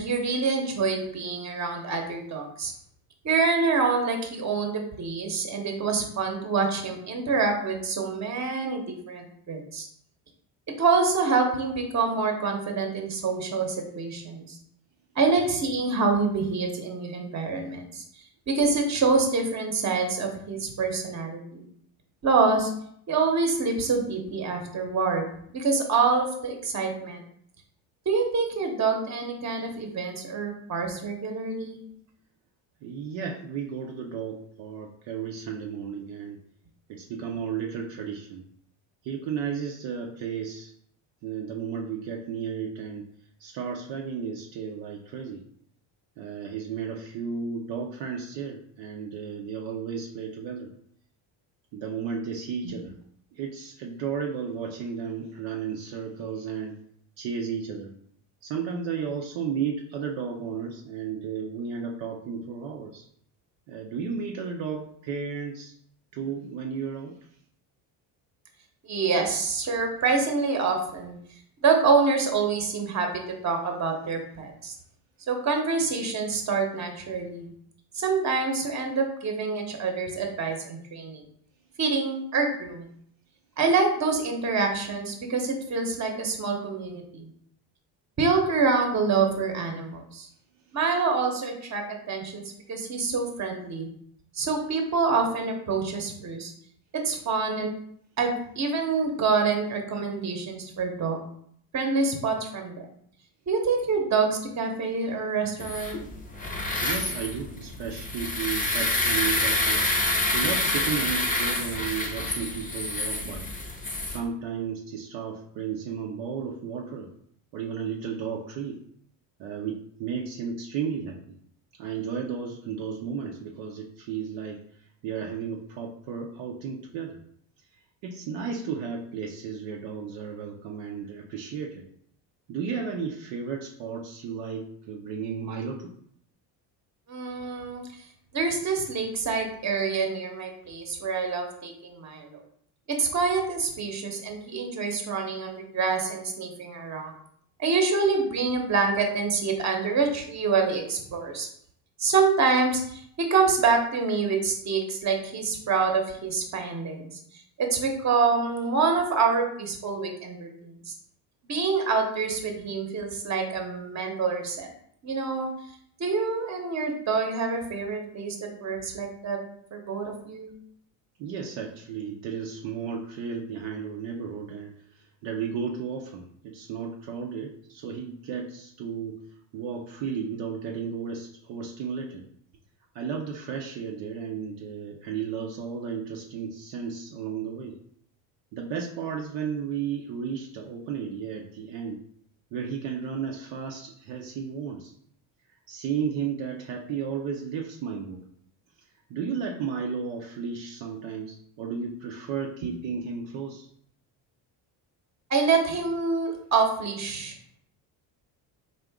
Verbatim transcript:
He really enjoyed being around other dogs. He ran around like he owned the place, and it was fun to watch him interact with so many different breeds. It also helped him become more confident in social situations. I like seeing how he behaves in new environments because it shows different sides of his personality. Plus, he always sleeps so deeply afterward because all of the excitement. Do you take your dog to any kind of events or parks regularly? Yeah, we go to the dog park every Sunday morning and it's become our little tradition. He recognizes the place uh, the moment we get near it and starts wagging his tail like crazy. Uh, he's made a few dog friends there and uh, they always play together the moment they see each other. It's adorable watching them run in circles and chase each other. Sometimes I also meet other dog owners and uh, we end up talking for hours. Uh, do you meet other dog parents too when you're out? Yes, surprisingly often. Dog owners always seem happy to talk about their pets. So conversations start naturally. Sometimes we end up giving each other's advice on training, feeding, or grooming. I like those interactions because it feels like a small community built around the love for animals. Milo also attracts attentions because he's so friendly. So people often approach us first. It's fun and I've even gotten recommendations for dog friendly spots from them. Do you take your dogs to cafe or restaurant? Yes, I do, especially to pet food cafes. We love sitting on the table and watching people walk by. Sometimes the staff brings him a bowl of water or even a little dog treat, uh, which makes him extremely happy. I enjoy those in those moments because it feels like we are having a proper outing together. It's nice to have places where dogs are welcome and appreciated. Do you have any favorite spots you like uh, bringing Milo to? Mm, there's this lakeside area near my place where I love taking Milo. It's quiet and spacious, and he enjoys running on the grass and sniffing around. I usually bring a blanket and sit under a tree while he explores. Sometimes he comes back to me with sticks like he's proud of his findings. It's become one of our peaceful weekend routines. Being outdoors with him feels like a mental reset. You know, do you and your dog have a favorite place that works like that for both of you? Yes, actually, there is a small trail behind our neighborhood and that we go to often. It's not crowded, so he gets to walk freely without getting over overstimulated. I love the fresh air there, and uh, and he loves all the interesting scents along the way. The best part is when we reach the open area at the end, where he can run as fast as he wants. Seeing him that happy always lifts my mood. Do you let Milo off leash sometimes, or do you prefer keeping him close? I let him off leash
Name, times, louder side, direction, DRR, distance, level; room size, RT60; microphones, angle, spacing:
voice 1, 0.0-2.7 3.2-9.9 10.8-14.6 15.1-18.0 18.5-21.6 22.2-22.7 23.1-27.2 28.0-31.8 52.6-52.7 68.8-71.2 71.6-73.1 73.4-74.7 75.3-77.5 77.9-81.2 81.8-82.9 83.6-87.3 88.2-90.3 90.7-92.4 92.7-93.9 94.3-96.5 97.0-97.7 98.2-101.2 101.7-102.8 103.5-106.0 137.1-138.0 138.3-142.4 143.0-147.1 147.6-151.5 152.0-157.1 157.7-160.7 161.4-164.7 165.0-165.5 166.0-169.4 169.7-170.5 205.3-207.3, right 4 dB, 35° right, 3 dB, 1.0 m, -26 dB
voice 2, 32.8-36.4 36.9-38.4 39.0-40.7 41.2-43.1 43.4-45.4 46.2-50.7 51.7-52.9 53.3-56.8 57.2-58.0 58.4-63.0 63.7-65.7 66.1-67.2 106.8-109.9 110.3-113.5 114.0-117.1 117.5-118.8 119.4-121.4 121.7-124.6 125.0-127.2 128.0-131.8 132.5-135.9 171.2-174.8 175.2-179.2 179.5-182.2 182.9-187.8 188.5-192.0 192.5-194.9 195.7-198.2 199.1-203.7, right 6 dB, 65° right, 0 dB, 0.7 m, -33 dB
voice bird, 105.6-114.2, left 1 dB, 15° left, 0.8 m, -27 dB
3.7 x 2.5 x 3.5 m, 0.65 s
supercardioid pair, 80°, 50 cm